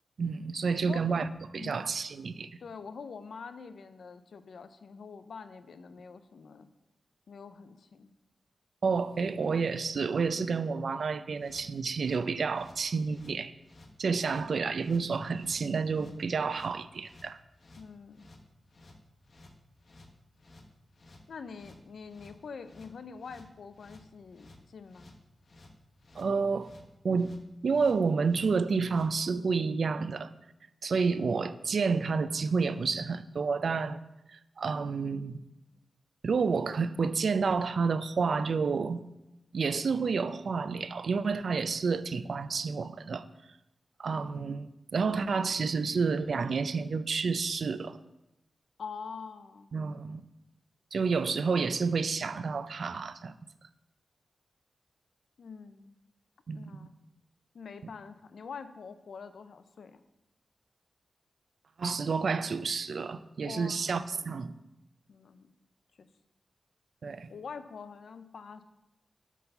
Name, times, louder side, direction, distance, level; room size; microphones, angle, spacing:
voice 1, 0.2-1.3 1.5-2.5 8.8-13.5 14.0-17.4 26.2-26.7 27.0-27.3 27.6-30.3 30.8-34.0 34.3-35.4 36.2-39.0 39.5-43.2 44.0-48.0 49.7-50.2 50.9-53.3 56.5-56.9 61.8-64.5 67.0-67.3, right 5 dB, 70° right, 0.4 m, -30 dB
voice 2, 1.5-1.9 2.6-6.7 7.3-8.1 14.2-14.3 17.8-18.2 21.3-25.1 48.8-49.7 55.4-55.9 56.5-56.9 57.5-60.0 63.4-64.4 65.1-65.5 66.0-66.1 67.3-68.6, left 5 dB, 80° left, 0.5 m, -45 dB
sound 1, 11.3-29.1, left 2 dB, 55° left, 1.1 m, -56 dB
6.2 x 5.6 x 6.7 m
cardioid pair, 70°, 0 cm